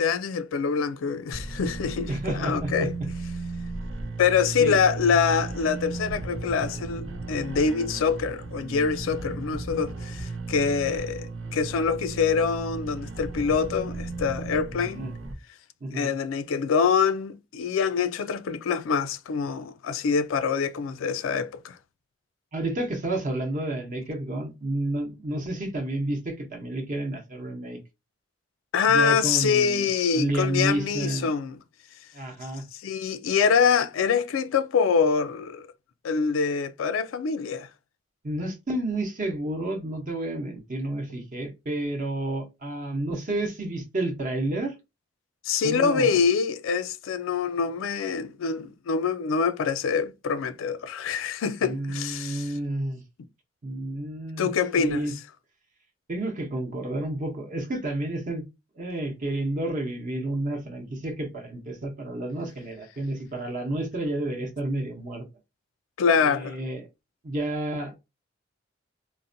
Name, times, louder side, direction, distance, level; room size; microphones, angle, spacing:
voice 1, 0.0-2.9 4.2-15.1 15.9-21.7 28.7-31.6 32.7-35.7 36.0-37.7 45.4-52.5 54.4-55.1 66.0-66.6, left 6 dB, 85° left, 0.4 m, -25 dB
sound 1, 1.3-15.3, right 3 dB, 90° right, 0.7 m, -35 dB
voice 2, 2.1-2.9 4.6-4.8 15.0-15.1 15.8-16.1 22.5-27.8 28.9-29.9 30.1-31.3 32.1-32.6 38.2-44.8 45.6-46.2 51.6-53.0 53.6-54.5 54.8-55.1 56.1-58.4 58.8-65.3 66.2-66.9 67.2-68.0, right 1 dB, 40° right, 0.7 m, -30 dB
3.9 x 2.1 x 2.6 m
head